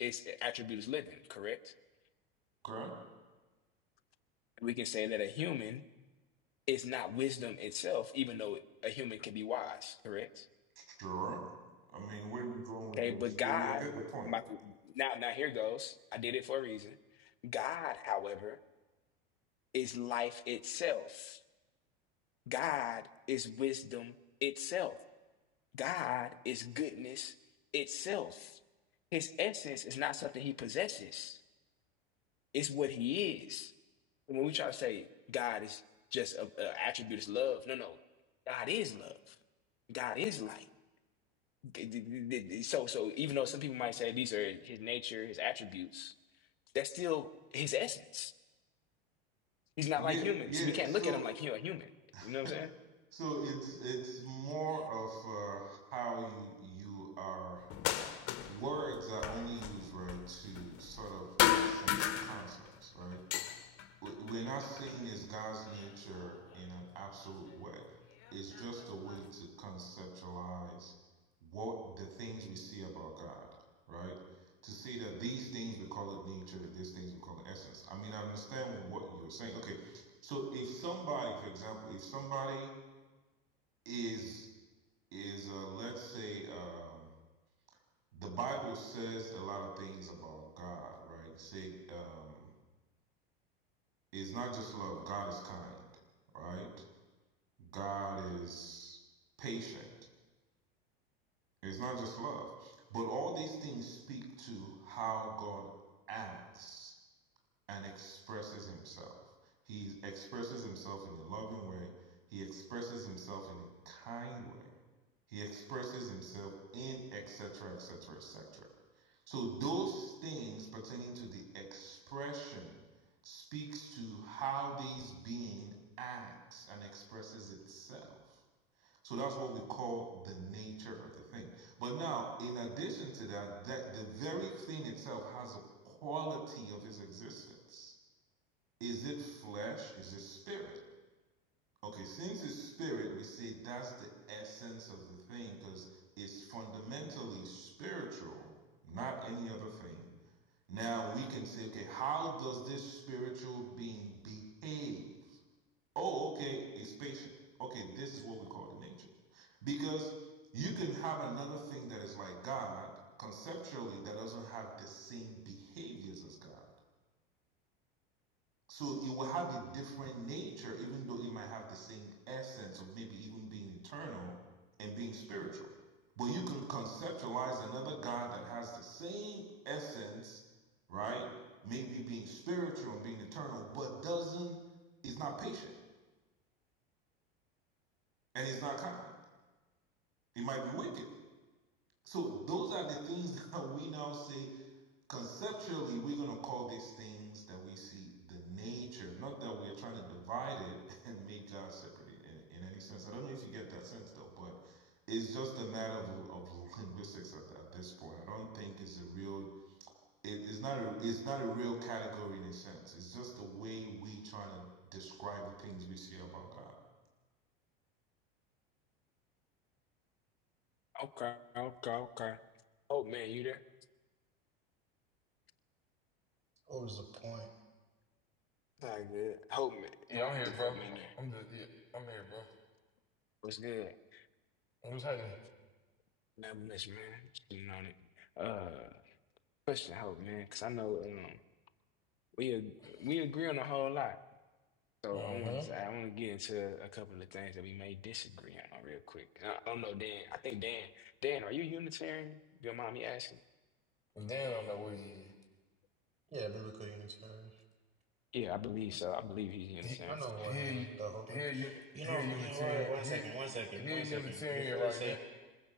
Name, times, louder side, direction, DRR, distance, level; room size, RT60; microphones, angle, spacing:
voice 1, 0.0-1.7 4.6-5.8 6.7-10.5 13.0-13.8 14.3-18.6 19.7-21.4 22.5-24.2 24.4-25.0 25.7-27.3 27.7-28.6 29.1-31.4 32.5-33.7 34.3-35.8 36.1-38.0 38.5-39.4 39.9-40.7 41.6-46.1 46.7-48.3 49.8-51.9 52.2-52.7 220.9-222.4 222.9-223.6 228.8-230.3 230.6-231.1 233.4-234.3 236.4-239.1 239.7-241.4 242.4-244.2 245.0-253.4 258.3-260.2, left 12 dB, 80° left, 15 dB, 1.0 m, -38 dB
voice 2, 10.8-11.4 11.9-14.3 50.0-51.3 52.1-52.6 53.1-57.7 58.4-63.2 64.0-67.9 68.3-70.9 71.4-73.5 73.9-74.2 74.6-82.7 83.9-84.5 85.1-87.1 88.1-92.5 94.1-95.8 96.3-96.9 97.7-99.0 99.4-99.9 101.6-105.7 106.1-106.9 107.7-109.1 109.7-111.9 112.3-114.7 115.3-118.7 119.3-122.7 123.2-128.4 128.8-137.9 138.8-140.8 141.8-148.5 148.8-150.1 150.7-155.4 156.0-157.3 157.6-159.1 159.3-160.1 160.5-162.9 163.2-166.6 168.7-174.4 174.8-175.7 176.2-180.4 180.9-181.3 181.6-184.6 185.0-185.7 188.3-189.1 190.4-191.1 192.0-194.7 195.1-209.5 209.8-209.9 210.2-216.7, right 3 dB, 75° right, 4 dB, 7.0 m, -42 dB
sound 1, 57.7-58.6 58.9-61.1 61.4-62.8 63.1-65.0 65.7-66.6 67.5-67.6 68.2-69.2, left 12 dB, 50° left, 2.3 m, -35 dB
voice 3, 226.7-227.5 256.3-257.6 260.0-265.2, right 3 dB, 25° right, 7 dB, 5.5 m, -43 dB
voice 4, 230.1-231.7 231.9-232.5 234.8-235.4 245.1-245.7 254.2-255.3 259.8-260.0 260.4-260.9 261.3-263.2 263.5-265.2, left 4 dB, 10° left, 3 dB, 5.1 m, -41 dB
26.0 x 22.0 x 7.2 m, 1.2 s
hypercardioid pair, 85°, 30 cm